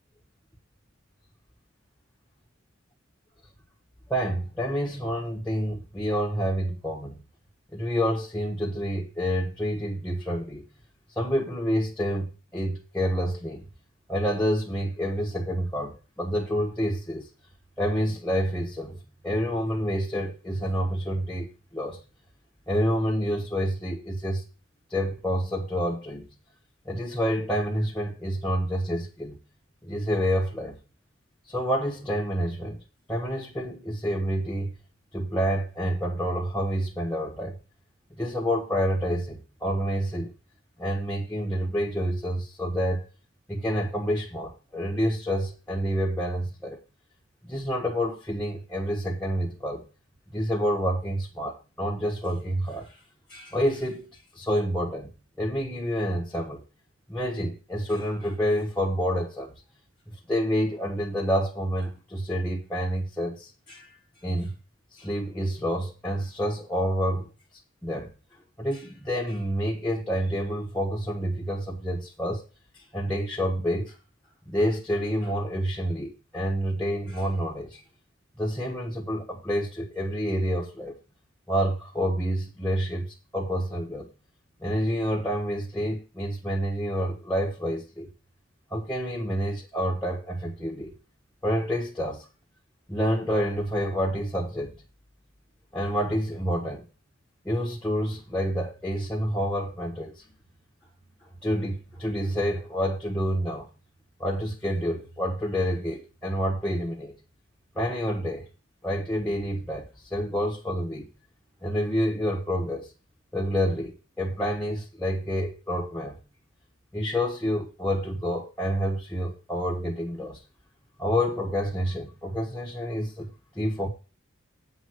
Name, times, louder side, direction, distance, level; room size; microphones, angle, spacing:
voice 1, 4.1-7.2 7.7-10.6 11.2-13.6 14.1-17.3 17.8-22.0 22.7-24.4 24.9-26.3 26.8-29.4 29.8-30.8 31.5-32.8 33.1-34.8 35.1-37.6 38.2-40.3 40.8-43.1 43.5-46.8 47.4-49.8 50.3-53.0 53.3-55.1 55.4-56.6 57.1-59.5 60.3-64.6 64.9-67.3 67.8-68.1 68.6-72.5 72.7-73.9 74.5-77.8 78.4-81.0 81.5-84.1 84.6-88.1 88.7-90.9 91.4-92.3 92.9-94.7 95.7-96.9 97.4-100.2 101.4-103.7 104.2-107.1 107.7-108.5 108.8-111.1 111.6-112.9 113.3-116.2 116.9-120.4 121.0-123.9, equal, 5° left, 1.2 m, -28 dB
8.2 x 5.1 x 6.3 m
head